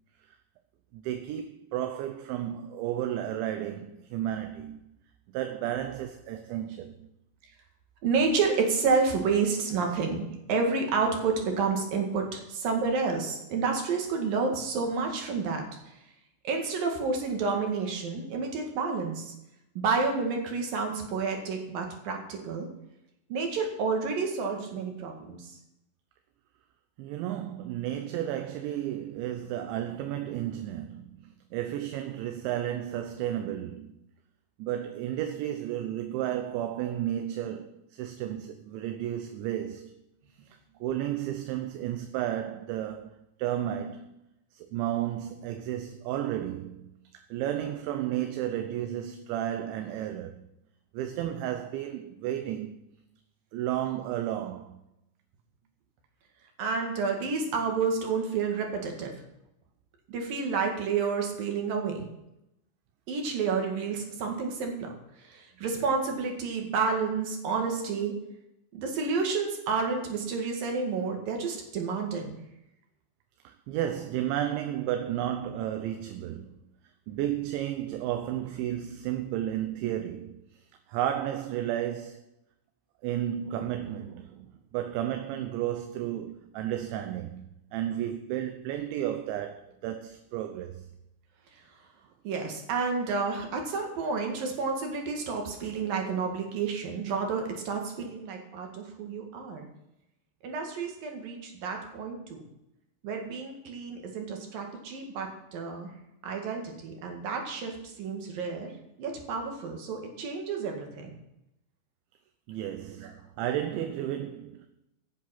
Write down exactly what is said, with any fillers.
They keep profit from overriding humanity. That balance is essential. Nature itself wastes nothing. Every output becomes input somewhere else. Industries could learn so much from that. Instead of forcing domination, imitate balance. Biomimicry sounds poetic but practical. Nature already solves many problems. You know, nature actually is the ultimate engineer, efficient, resilient, sustainable. But industries will require copying nature systems reduce waste. Cooling systems inspired the termite mounds exist already. Learning from nature reduces trial and error. Wisdom has been waiting long along. And uh, these hours don't feel repetitive. They feel like layers peeling away. Each layer reveals something simpler: responsibility, balance, honesty. The solutions aren't mysterious anymore, they're just demanding. Yes, demanding but not uh, reachable. Big change often feels simple in theory. Hardness relies in commitment, but commitment grows through understanding, and we've built plenty of that. That's progress. Yes, and uh, at some point, responsibility stops feeling like an obligation, rather, it starts feeling like part of who you are. Industries can reach that point too, where being clean isn't a strategy but uh, identity, and that shift seems rare yet powerful, so it changes everything. Yes, identity driven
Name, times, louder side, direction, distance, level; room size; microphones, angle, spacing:
voice 1, 0.9-4.9 5.3-7.1 27.0-34.0 34.6-40.0 40.4-44.1 44.5-50.4 50.9-52.8 53.5-54.8 73.4-76.6 77.1-80.6 80.9-82.2 83.0-90.9 112.5-114.7, right 11 dB, 80° right, 3.0 m, -33 dB
voice 2, 8.0-15.6 16.4-19.3 19.7-22.7 23.3-25.5 56.6-59.1 60.1-62.1 63.1-64.9 65.2-68.2 68.7-72.3 92.2-99.7 100.4-102.4 103.0-105.9 106.2-108.7 109.0-111.1 113.0-113.1, right 4 dB, 55° right, 3.2 m, -30 dB
16.0 x 7.7 x 5.9 m
omnidirectional pair, 5.6 m